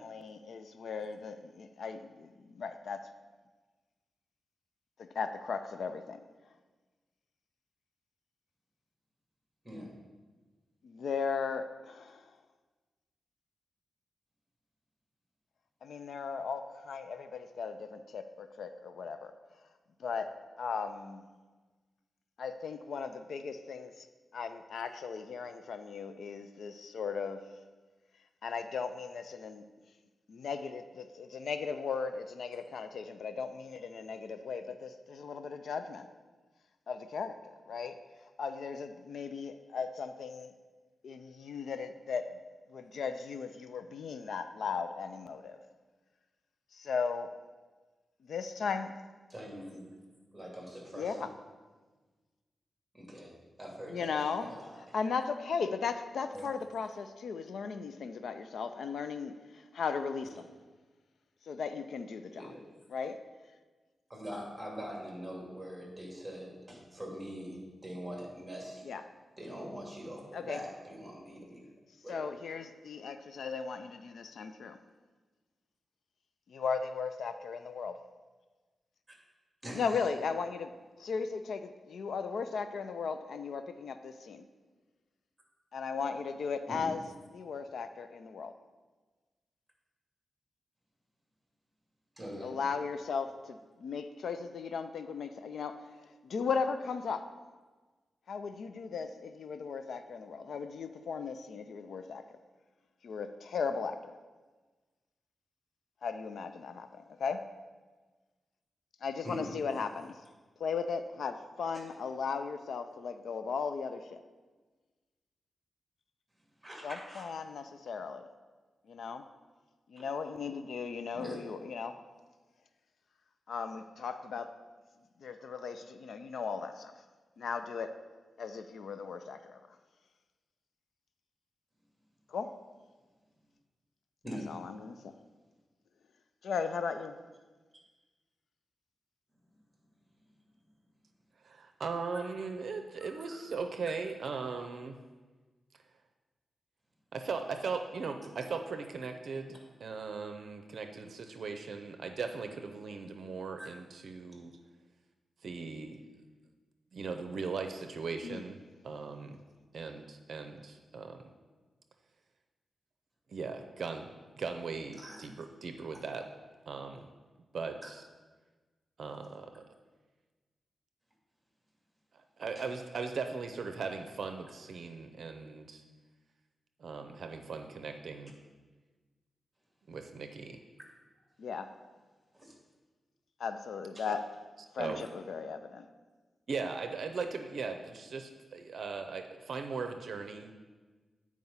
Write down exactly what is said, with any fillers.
is where the, I, right, that's the, at the crux of everything. Yeah. There, I mean, there are all kind, everybody's got a different tip or trick or whatever, but um, I think one of the biggest things I'm actually hearing from you is this sort of, and I don't mean this in a negative, it's, it's a negative word, it's a negative connotation, but I don't mean it in a negative way, but this, there's a little bit of judgment of the character, right? Uh, there's a, maybe uh, something in you that it, that would judge you if you were being that loud and emotive. So this time, Time like I'm suppressing. yeah, Okay. I've heard you that. know, and that's okay, but that's that's part of the process too, is learning these things about yourself and learning how to release them so that you can do the job, Yeah. right? I've got I've gotten a note where they said for me they want it messy. Yeah. They don't want you to hold Okay. back. They want me to be So here's the exercise I want you to do this time through. You are the worst actor in the world. No, really, I want you to seriously take, you are the worst actor in the world and you are picking up this scene. And I want you to do it as the worst actor in the world. Okay. Allow yourself to make choices that you don't think would make sense, you know, do whatever comes up. How would you do this if you were the worst actor in the world? How would you perform this scene if you were the worst actor? If you were a terrible actor? How do you imagine that happening, okay? I just want to see what happens. Play with it, have fun, allow yourself to let go of all the other shit. Don't plan necessarily, you know? You know what you need to do, you know who you, you know? Um, we've talked about, there's the relationship, you know, you know all that stuff. Now do it as if you were the worst actor ever. Cool? That's all I'm going to say. Jerry, how about you? Um, it, it was okay. Um, I felt, I felt, you know, I felt pretty connected, um, connected to the situation. I definitely could have leaned more into the, you know, the real life situation, um, and, and, um, yeah, gone, gone way deeper, deeper with that. Um, but, uh, I, I was, I was definitely sort of having fun with the scene and, um, having fun connecting with Nikki. Yeah, absolutely. That friendship so, was very evident. Yeah, I'd, I'd like to, yeah, just, uh, I find more of a journey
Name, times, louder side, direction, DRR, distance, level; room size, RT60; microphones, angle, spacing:
voice 1, 0.0-3.0 5.0-6.2 10.8-12.2 15.8-19.3 20.0-20.3 20.6-21.2 22.4-24.1 24.3-27.4 28.4-29.6 30.3-36.1 36.9-37.3 37.7-38.0 38.4-40.5 41.0-42.2 42.7-45.6 46.7-47.3 48.2-48.9 50.9-51.3 53.9-54.5 54.9-60.4 61.5-62.5 62.9-63.2 68.9-69.0 70.3-70.6 72.1-74.8 76.5-78.0 79.7-80.7 81.0-84.4 85.7-87.0 87.3-88.5 92.4-95.8 96.2-97.2 98.3-102.2 103.0-104.1 106.0-107.4 109.0-110.1 110.6-114.2 116.8-118.3 118.9-119.2 119.9-121.9 123.5-124.5 125.2-126.9 127.4-127.9 128.4-129.6 132.3-132.5 134.5-135.0 136.4-137.1 158.2-158.4 181.4-181.7 183.4-184.2 184.7-185.9, left 5 dB, 80° left, 9 dB, 0.4 m, -37 dB
voice 2, 49.3-49.9 50.3-51.3 52.9-53.3 53.6-54.9 56.3-56.5 62.3-62.6 64.1-68.9 69.4-71.7 72.0-72.3 79.6-80.0 86.7-86.9 92.2-92.5 109.2-109.5 111.7-111.8 116.6-117.3 121.1-121.4 134.2-134.5 153.6-153.7 165.0-165.2 167.8-167.9 172.6-172.7 180.8-180.9 182.3-182.5 183.9-184.1, equal, 10° right, -2 dB, 2.4 m, -43 dB
voice 3, 141.4-145.0 147.1-154.5 155.4-156.0 156.9-158.6 158.8-159.4 159.7-161.2 163.3-164.1 164.4-166.3 166.7-167.1 167.5-168.0 169.0-169.6 172.1-175.8 176.8-178.3 179.9-180.6 184.8-185.1 186.5-190.5, right 4 dB, 65° right, 6 dB, 0.6 m, -39 dB
9.3 x 4.8 x 5.5 m, 1.3 s
wide cardioid pair, 115°, 0 cm